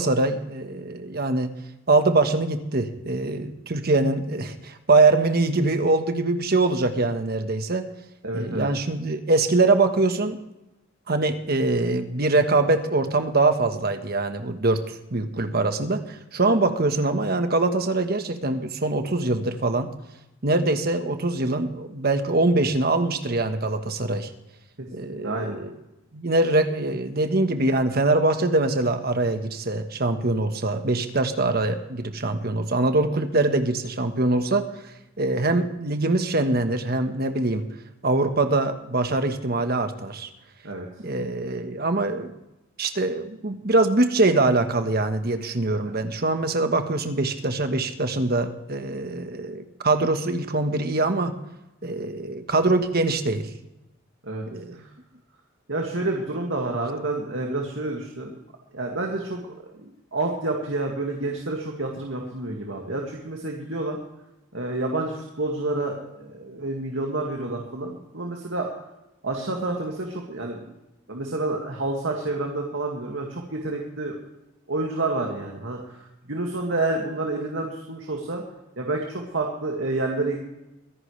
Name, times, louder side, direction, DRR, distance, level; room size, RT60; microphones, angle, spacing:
voice 1, 0.0-1.5 1.9-7.8 8.3-10.4 11.1-19.9 20.4-24.3 24.9-25.7 26.1-34.6 35.2-37.6 38.0-40.3 41.0-42.3 42.8-51.3 51.8-53.5 54.5-54.8, right 2 dB, 55° right, 7 dB, 1.3 m, -23 dB
voice 2, 8.2-8.7 24.8-24.9 25.2-25.6 40.6-40.9 45.8-45.9 54.2-54.4 54.7-54.8 55.7-58.4 58.7-64.0 64.5-68.7 69.2-70.7 71.1-74.2 74.7-78.4 78.8-80.4, right 2 dB, 75° right, 0 dB, 2.2 m, -29 dB
24.5 x 11.0 x 3.3 m, 0.94 s
head